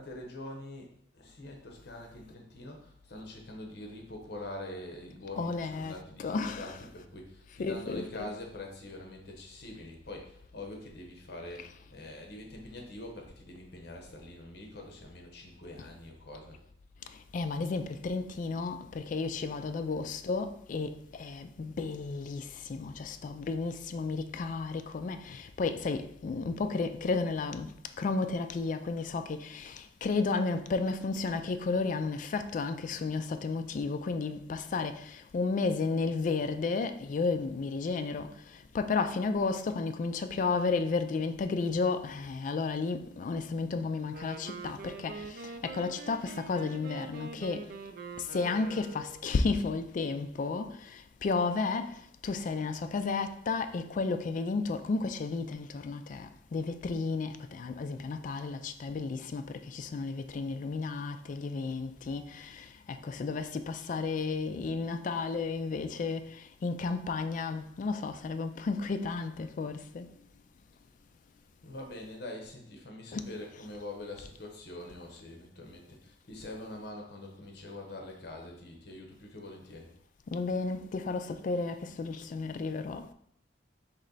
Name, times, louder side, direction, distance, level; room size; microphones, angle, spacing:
voice 1, 0.0-16.6 62.0-62.4 71.6-79.9, left 1 dB, 60° left, 0.9 m, -44 dB
voice 2, 5.4-6.8 7.6-8.3 17.3-22.4 22.7-27.7 28.0-38.3 38.7-45.3 45.6-47.7 48.3-50.8 51.2-51.9 52.2-62.7 63.0-70.1 73.1-73.3 80.3-83.1, left 4 dB, 45° left, 0.3 m, -32 dB
Wind instrument woodwind instrument, 44.0-49.3, right 4 dB, 55° right, 0.4 m, -44 dB
4.2 x 3.1 x 3.9 m
head